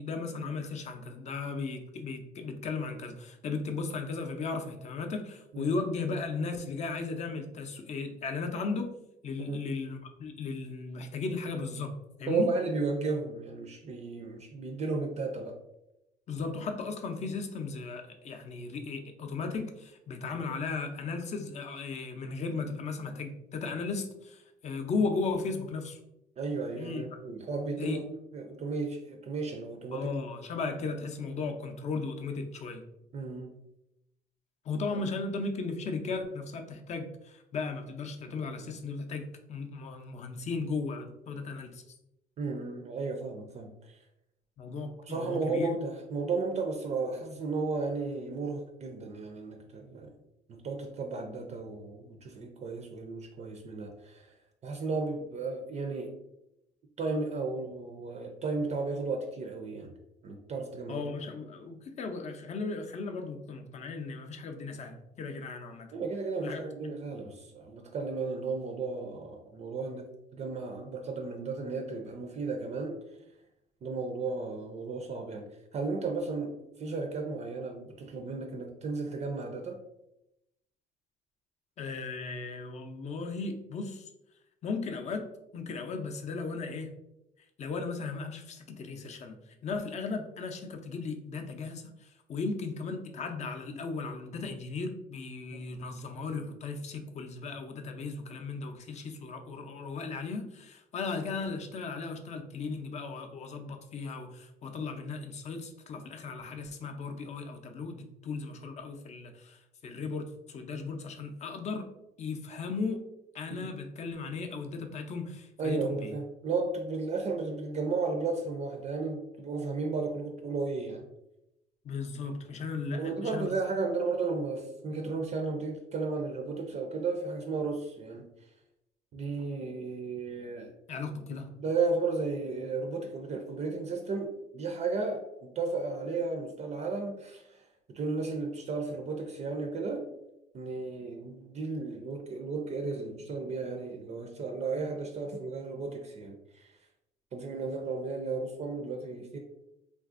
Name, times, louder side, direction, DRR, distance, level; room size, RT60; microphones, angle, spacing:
voice 1, 0.0-8.9 9.2-11.9 12.2-12.5 16.3-26.0 26.7-27.2 27.8-28.0 29.9-32.8 34.7-39.2 39.5-41.8 44.6-45.8 60.9-65.9 66.4-66.6 81.8-84.1 84.6-86.9 87.6-89.3 89.6-111.9 112.2-113.0 113.3-116.1 121.8-123.5 130.9-131.5, left 4 dB, 40° left, 5 dB, 0.5 m, -36 dB
voice 2, 12.3-15.6 26.4-28.0 28.3-30.1 33.1-33.5 42.4-44.0 45.1-50.1 50.5-54.3 54.6-56.1 57.0-59.9 60.2-61.1 65.9-70.1 70.3-73.0 73.8-76.5 76.8-79.8 95.5-95.6 115.6-121.1 122.9-128.3 129.1-130.7 131.3-137.6 137.9-140.1 140.5-146.7 147.3-149.4, right 4 dB, 40° right, 4 dB, 0.4 m, -34 dB
3.2 x 2.5 x 2.4 m, 0.86 s
cardioid pair, 110°, 17 cm